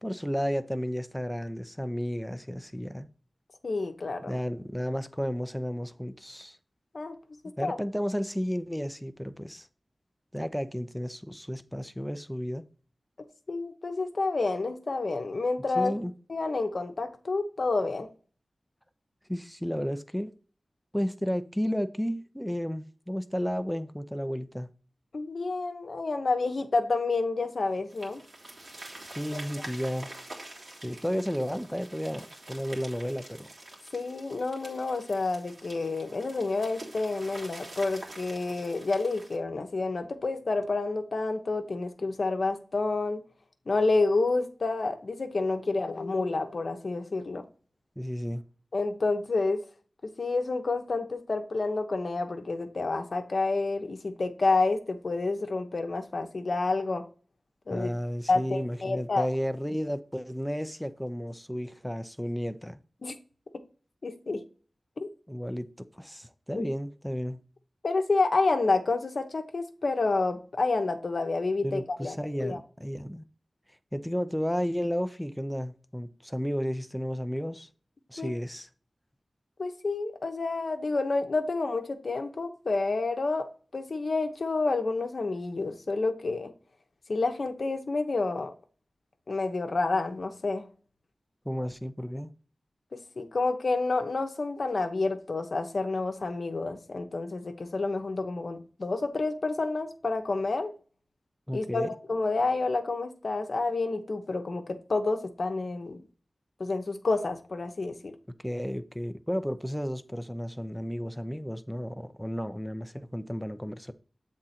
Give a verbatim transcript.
por su lado ya también ya está grande, es amigas y así ya. Sí, claro. Ya nada más comemos, cenamos juntos. Ah, pues De está. repente vamos al cine y así, pero pues ya cada quien tiene su, su espacio, es su vida. Sí, pues está bien, está bien. Mientras Sí, sigan en contacto, todo bien. sí, sí, sí, la verdad es que, pues tranquilo aquí. Em, ¿cómo está la abue? ¿Cómo está la abuelita? Bien, ahí anda viejita también, ya sabes, ¿no? Sí, sí, sí, sí, ya. Sí, todavía se levanta, eh, todavía se pone a ver la novela, pero Sí, no, no, no, o sea, de que esa señora es tremenda, porque ya le dijeron así de no te puedes estar parando tanto, tienes que usar bastón, no le gusta, dice que no quiere a la mula, por así decirlo. sí, sí, sí. Entonces, pues sí, es un constante estar peleando con ella porque se te vas a caer y si te caes te puedes romper más fácil algo. Entonces, Ay, sí, date imagínate quieta. aguerrida, pues necia como su hija, su nieta. Sí, sí. Igualito, pues. Está bien, está bien. Pero sí, ahí anda, con sus achaques, pero ahí anda todavía, vivita y Pero pues coleando. allá, allá anda. ¿Y a ti cómo te va ahí en la ofi? ¿Qué onda con tus amigos? ¿Ya hiciste nuevos amigos? ¿O Pues, sigues? pues sí, o sea, digo, no, no tengo mucho tiempo, pero pues sí, ya he hecho algunos amiguillos, solo que sí la gente es medio, medio rara, no sé. ¿Cómo así? ¿Por qué? Pues sí, como que no, no son tan abiertos a hacer nuevos amigos, entonces de que solo me junto como con dos o tres personas para comer. Y Ok. son como de, ay, hola, ¿cómo estás? Ah, bien, ¿y tú? Pero como que todos están en, pues en sus cosas, por así decir. Ok, ok. Bueno, pero pues esas dos personas son amigos, amigos, ¿no? O, o no, nada más se juntan para no conversar.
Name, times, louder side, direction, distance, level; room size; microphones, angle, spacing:
voice 1, 0.0-3.1 4.3-6.6 7.6-9.7 10.3-12.6 15.7-16.1 19.3-20.3 20.9-24.7 29.1-30.1 30.8-33.5 48.0-48.4 57.7-62.8 65.3-67.4 71.6-73.2 73.9-77.7 78.1-78.7 91.4-92.3 101.5-101.9 108.4-113.9, equal, ahead, 0.6 m, -33 dB
voice 2, 3.6-4.4 6.9-7.1 7.6-7.8 13.5-16.0 16.3-18.1 25.1-28.2 29.3-29.4 33.9-43.2 43.7-47.4 48.7-49.6 50.2-57.0 57.7-57.9 58.3-59.2 63.0-63.1 64.0-64.4 65.0-65.1 66.5-66.7 67.8-72.1 72.4-72.6 78.2-78.3 79.6-83.5 83.7-86.5 87.1-88.5 89.3-90.6 92.9-100.7 101.5-106.0 106.6-108.1, left 3 dB, 65° left, 0.9 m, -29 dB
sound 1, 27.9-39.4, right 1 dB, 65° right, 2.1 m, -46 dB
7.7 x 3.7 x 4.2 m
wide cardioid pair, 60°, 0 cm